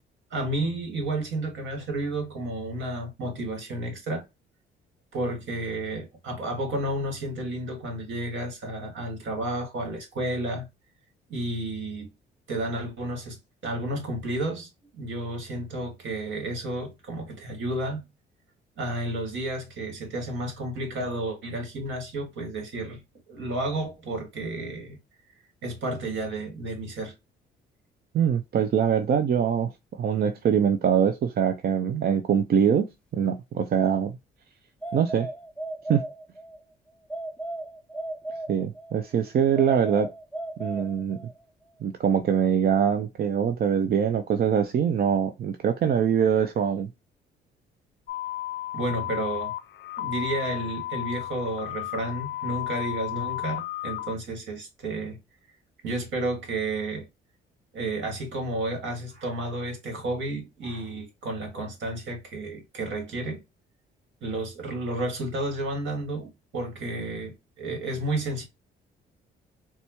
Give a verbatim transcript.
A mí igual siento que me ha servido como una motivación extra, porque ¿a, a poco no uno siente lindo cuando llegas a- al trabajo, a la escuela y te dan algunos, es- algunos cumplidos? Yo siento que eso como que te ayuda a, en los días que se te hace más complicado ir al gimnasio, pues decir, lo hago porque es parte ya de, de mi ser. Mm, pues la verdad yo aún no he experimentado eso, o sea que en, en cumplidos, no, o sea, no sé, sí, así es que la verdad, mm, como que me digan que oh, te ves bien o cosas así, no, creo que no he vivido eso aún. Bueno, pero diría el, el viejo refrán, nunca digas nunca. Entonces, este, yo espero que eh, así como has tomado este hobby y con la constancia que, que requiere, los, los resultados se van dando porque eh, es muy sencillo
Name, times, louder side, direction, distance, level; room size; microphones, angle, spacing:
voice 1, 0.3-4.2 5.1-10.7 11.3-12.1 12.5-13.4 13.6-18.0 18.8-23.0 23.3-25.0 25.6-27.1 48.7-49.5 50.0-55.2 55.8-57.1 57.7-63.4 64.2-68.4, right 1 dB, 70° right, 1.8 m, -31 dB
voice 2, 28.1-34.2 34.9-35.3 35.9-36.0 38.5-40.1 40.6-41.2 41.8-46.9, right 8 dB, 50° right, 0.5 m, -23 dB
sound 1, 34.8-36.6 37.1-39.0 39.6-41.4, right 2 dB, 5° left, 0.5 m, -36 dB
sound 2, 48.1-54.2, left 15 dB, 60° left, 0.5 m, -33 dB
4.1 x 2.3 x 2.9 m
supercardioid pair, 65°, 21 cm